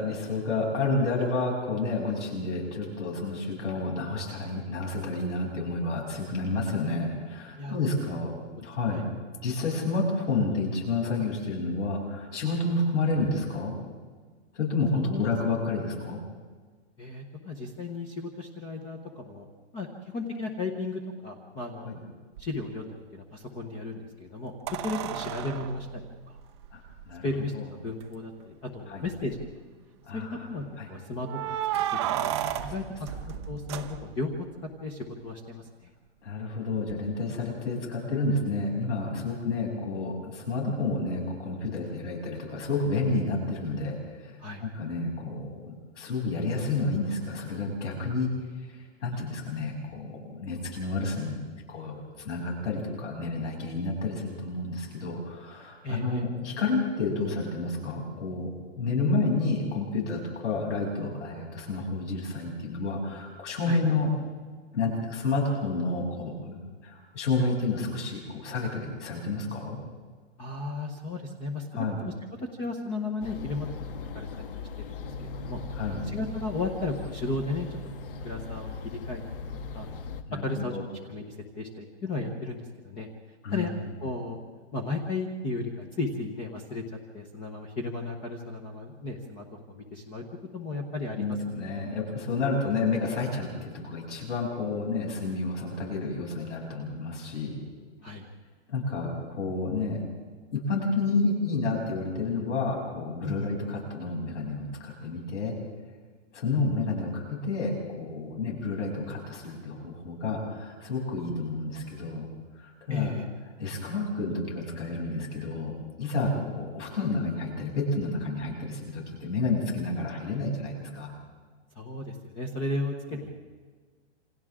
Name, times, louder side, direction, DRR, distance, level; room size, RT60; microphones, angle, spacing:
voice 1, 0.0-8.3 8.6-9.0 9.4-13.8 14.5-16.2 21.8-22.0 26.7-26.8 27.1-27.3 27.5-27.6 28.9-29.0 30.1-30.4 30.8-30.9 32.6-32.7 36.2-44.3 44.6-48.3 48.7-64.1 64.7-69.8 71.7-72.0 75.7-76.1 80.2-80.8 83.4-83.7 91.2-97.6 98.7-100.0 100.5-105.5 106.3-112.3 112.5-113.2 113.6-115.7 116.0-121.1, left 3 dB, 90° left, -1 dB, 7.9 m, -30 dB
voice 2, 7.6-8.4 8.9-9.0 14.9-15.2 17.0-19.5 19.7-22.0 22.4-26.0 26.3-26.4 27.2-29.4 30.1-32.4 32.6-34.3 34.8-35.9 44.4-44.6 55.8-56.3 63.7-63.8 70.4-72.1 72.6-75.6 76.1-77.7 78.0-79.2 79.7-79.9 80.4-80.8 81.1-83.1 83.5-84.4 84.7-86.8 87.1-90.2 90.5-91.4 98.0-98.2 103.2-103.5 112.9-113.3 121.7-123.3, left 2 dB, 15° left, 3 dB, 1.1 m, -35 dB
sound 1, 22.4-22.5 24.7-27.0 28.0-28.1 28.4-28.5 29.0-29.5 31.2-34.4 36.9-37.0, right 11 dB, 25° right, 0.8 m, -33 dB
sound 2, 73.2-80.2, left 4 dB, 50° left, 1.6 m, -38 dB
28.5 x 26.0 x 3.7 m, 1.5 s
hypercardioid pair, 175°, 35 cm